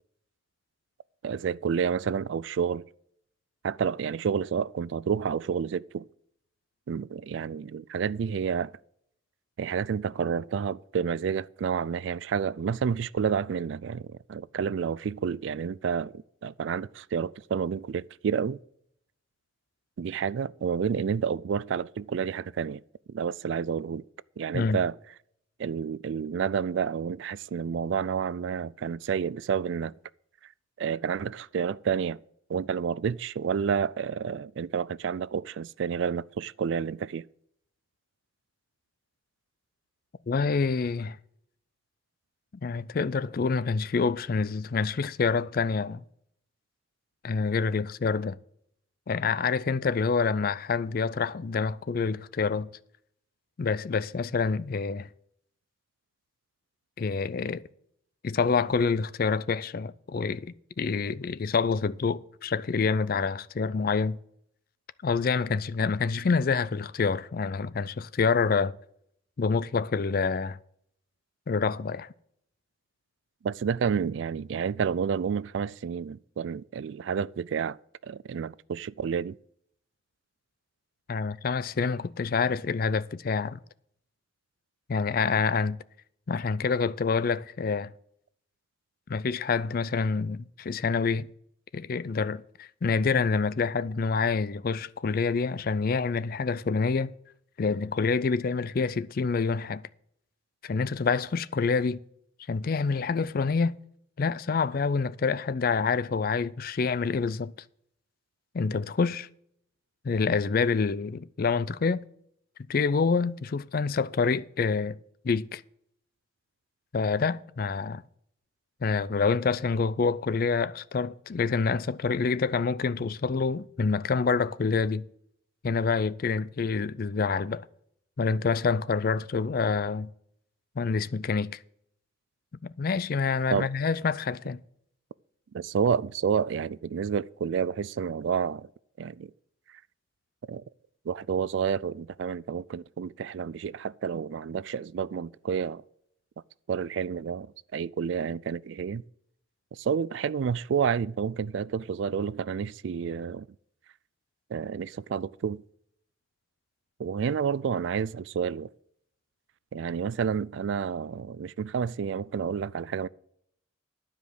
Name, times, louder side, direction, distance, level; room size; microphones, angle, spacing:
voice 1, 1.2-2.9 3.6-6.1 6.9-8.7 9.6-18.6 20.0-22.8 23.1-24.0 24.4-25.0 25.6-29.9 30.8-32.2 32.5-37.3 73.4-77.8 78.0-79.4 133.5-133.7 135.5-138.7 139.0-139.3 140.5-140.6 141.1-145.8 146.7-147.5 147.7-149.0 149.7-153.5 154.5-155.6 157.0-158.7 159.7-163.1, right 7 dB, 65° right, 0.3 m, -29 dB
voice 2, 40.3-41.2 42.6-46.0 47.2-48.4 49.1-52.7 53.6-55.1 57.0-57.6 58.2-64.2 65.0-68.8 69.4-70.6 71.5-72.1 81.1-83.6 84.9-85.8 86.3-87.9 89.1-91.3 91.7-97.1 97.6-99.8 100.6-102.0 102.5-103.8 104.2-107.5 108.5-109.3 110.0-112.0 112.7-115.0 115.2-115.6 116.9-118.0 118.8-125.0 125.6-127.7 128.2-130.1 130.8-131.6 132.6-134.6, left 5 dB, 45° left, 0.4 m, -27 dB
12.0 x 5.1 x 7.8 m
head